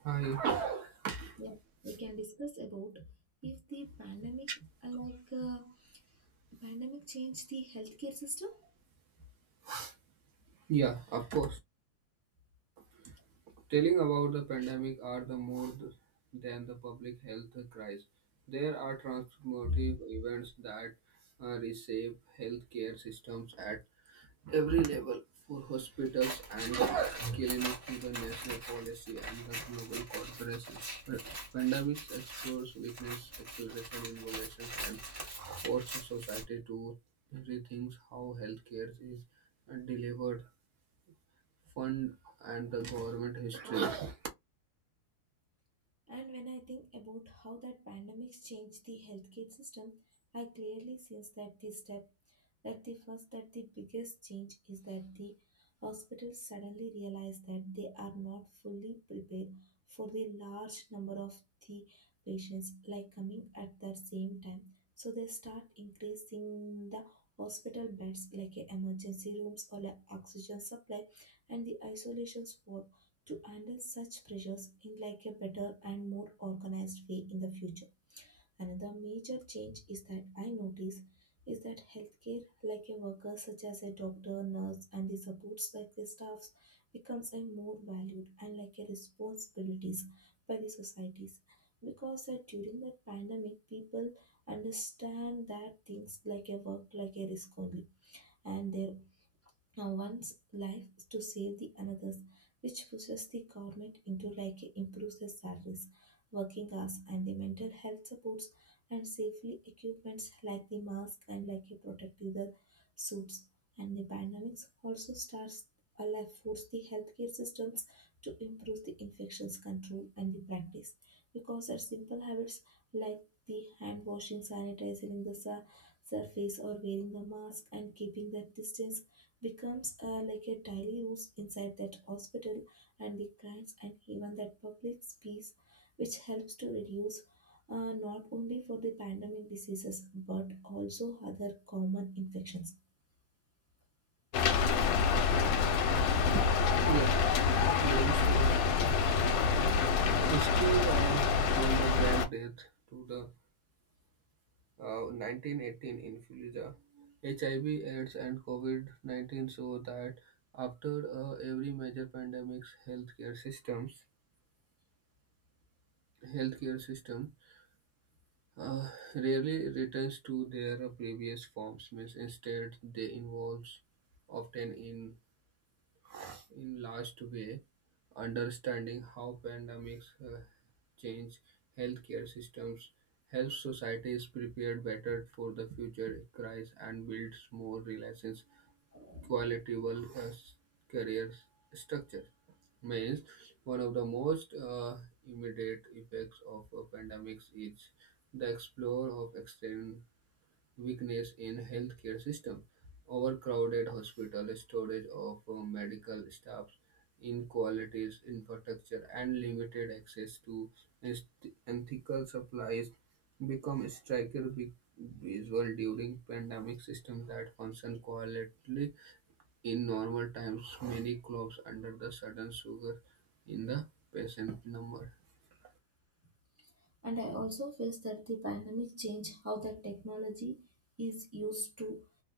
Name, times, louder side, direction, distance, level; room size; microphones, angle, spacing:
voice 1, 0.0-1.4 1.9-2.0 4.5-4.6 9.6-9.9 10.7-11.6 13.7-15.9 16.3-18.0 18.5-20.9 21.4-23.8 24.1-36.9 37.3-39.2 39.7-40.4 41.8-42.1 42.4-44.2 146.3-146.4 146.8-147.1 147.8-148.6 150.2-153.3 154.8-160.2 160.5-164.0 166.2-167.6 168.6-173.8 174.3-175.1 176.0-177.6 178.2-180.5 181.0-181.4 181.8-182.9 183.3-188.4 189.3-190.5 190.9-191.4 191.7-192.3 192.8-197.9 198.3-200.0 200.8-202.6 203.1-206.7 207.2-210.7 211.0-212.9 213.4-219.2 219.6-223.0 223.5-223.8 224.1-225.1, right 8 dB, 60° right, 1.1 m, -37 dB
voice 2, 1.8-3.0 3.4-4.5 4.8-5.9 6.6-8.6 19.6-19.9 28.2-28.4 46.1-50.0 50.3-52.1 52.6-55.3 55.8-59.6 60.0-61.4 61.7-67.1 67.4-72.9 73.3-77.9 78.1-81.1 81.5-86.8 87.0-91.3 91.8-99.1 99.8-112.6 113.0-113.4 113.8-115.6 116.0-142.8 188.9-189.3 227.0-230.6 231.0-232.0, right 2 dB, 10° right, 0.9 m, -41 dB
Scissors, 26.0-36.4, right 2 dB, 35° right, 0.5 m, -44 dB
Rain, 144.3-152.3, left 5 dB, 90° left, 1.4 m, -27 dB
3.4 x 2.6 x 2.2 m
omnidirectional pair, 2.2 m